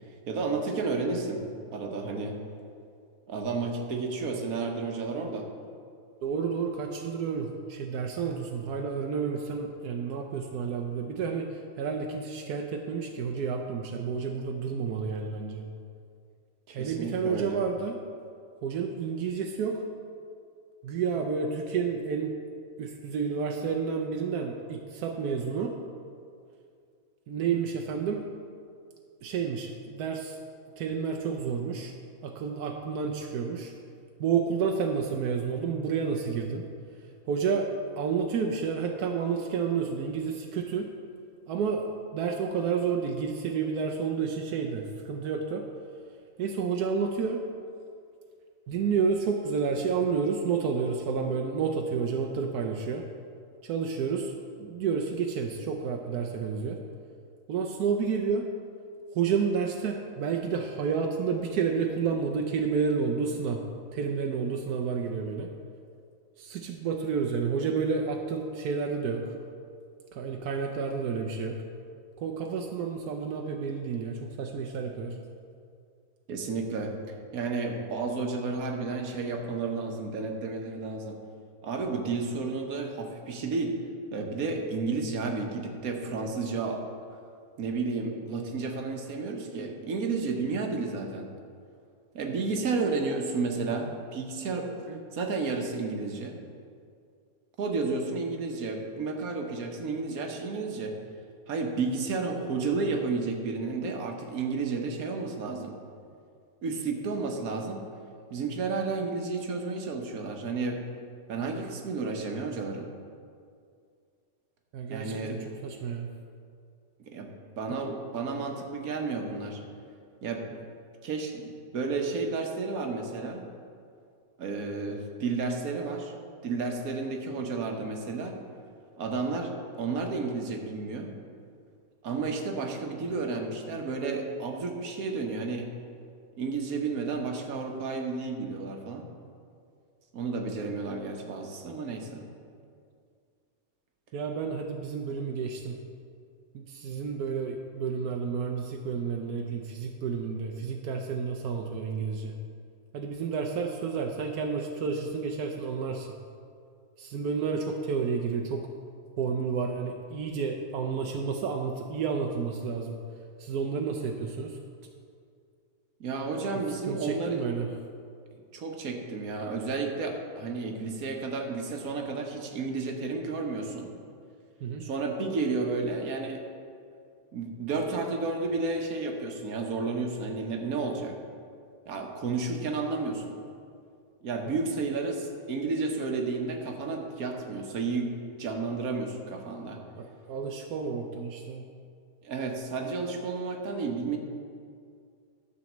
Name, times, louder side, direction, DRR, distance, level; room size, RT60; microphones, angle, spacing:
voice 1, 0.3-2.4 3.3-5.5 16.7-17.6 76.3-81.2 81.6-83.8 84.1-86.8 87.6-91.3 92.1-94.7 95.1-96.4 97.6-100.9 101.5-105.8 106.6-107.8 108.3-110.8 111.3-112.9 114.9-115.5 117.1-119.6 120.2-120.5 121.0-123.5 124.4-126.1 126.4-128.4 129.0-131.2 132.0-135.7 136.4-139.1 140.1-142.3 166.0-167.4 168.5-173.9 174.8-176.4 177.3-181.2 181.9-183.4 184.2-189.8 192.2-194.2, right 4 dB, 70° right, 3 dB, 1.5 m, -32 dB
voice 2, 6.2-15.6 16.7-18.0 18.6-19.8 20.8-22.3 22.8-25.7 27.3-28.2 29.2-30.4 30.8-31.9 32.2-33.7 34.2-36.6 37.3-37.7 38.0-40.9 41.5-41.9 42.1-45.6 46.4-47.4 48.7-53.0 53.6-54.3 54.6-56.8 57.5-58.5 59.1-63.6 63.9-65.5 66.4-69.2 70.1-71.6 72.2-75.2 94.9-95.0 114.7-116.1 117.7-117.8 144.1-145.8 146.5-152.4 152.9-156.1 157.0-158.6 159.2-163.0 163.4-164.6 166.9-167.7 174.6-174.9 184.4-184.5 190.0-191.6, right 6 dB, 90° right, 3 dB, 1.2 m, -30 dB
12.0 x 4.2 x 7.1 m, 2.3 s
omnidirectional pair, 1.6 m